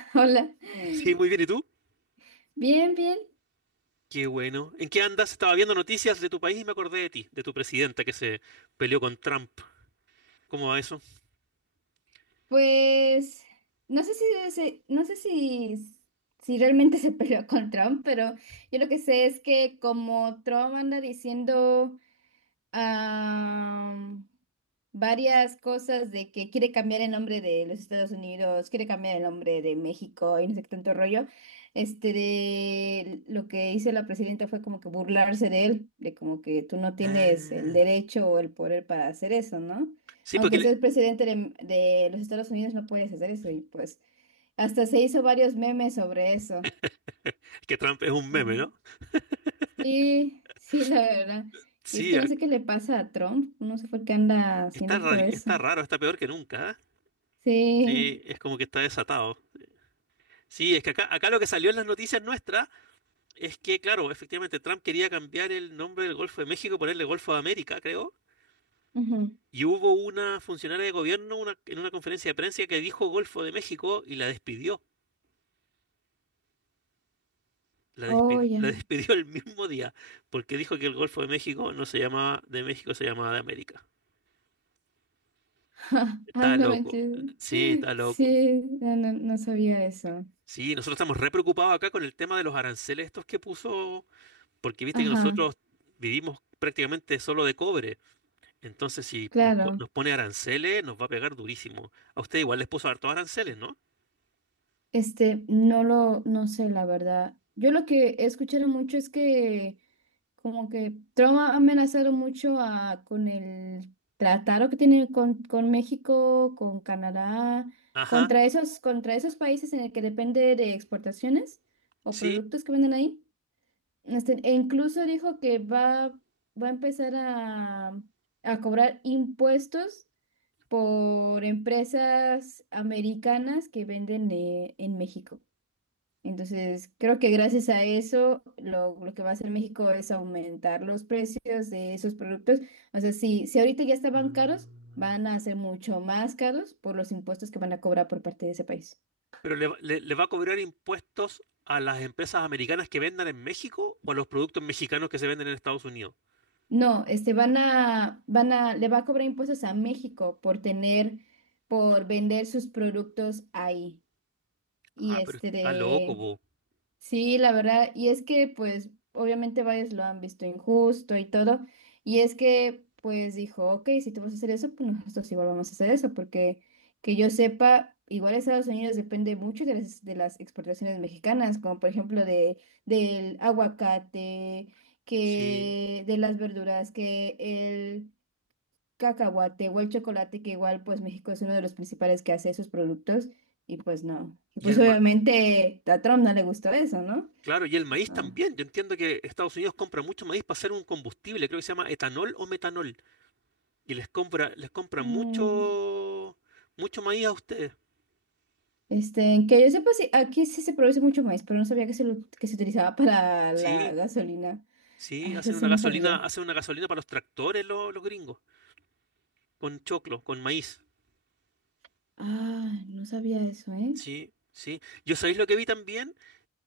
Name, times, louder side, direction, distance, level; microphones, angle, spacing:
voice 1, 0.0-1.1 2.3-3.3 12.5-13.3 13.9-15.9 16.5-22.0 22.7-24.2 24.9-39.9 40.4-43.9 44.6-46.6 48.5-48.6 49.8-50.3 50.7-51.5 51.9-55.6 57.5-58.1 68.9-69.3 78.1-78.7 85.8-87.9 88.2-90.3 94.9-95.4 99.3-99.8 104.9-109.7 110.4-113.9 114.2-117.7 118.1-121.5 122.1-123.2 124.1-126.2 126.6-128.0 128.4-130.0 130.7-135.2 136.2-144.7 145.0-148.9 156.7-161.2 161.7-164.0 165.0-166.1 167.1-168.9 169.1-171.7 172.1-172.8 173.0-176.6 177.0-182.5 182.9-184.7 185.1-188.1 189.0-193.3 193.7-197.3 198.1-198.3 205.0-205.6 208.9-214.6 215.2-216.2 222.2-224.0, right 3 dB, 85° right, 1.8 m, -25 dB
voice 2, 0.9-1.6 4.1-9.7 10.5-11.0 37.0-37.8 40.3-40.7 46.8-46.9 47.2-49.7 50.7-50.9 51.9-52.3 54.9-56.8 57.9-59.7 60.5-62.7 63.4-68.1 69.5-74.8 78.0-78.2 78.6-83.8 86.4-87.0 87.4-88.1 90.5-94.3 94.6-95.5 96.0-97.9 98.6-99.3 100.0-101.9 102.2-103.7 117.9-118.3 122.1-122.4 149.4-151.4 151.7-156.1 165.0-166.4 185.3-185.7 194.6-195.0 197.5-202.9 203.9-206.3 206.8-207.7 213.6-213.9 215.0-218.4 219.6-220.8 224.0-224.3 224.6-226.5, right 3 dB, 55° right, 3.5 m, -29 dB
head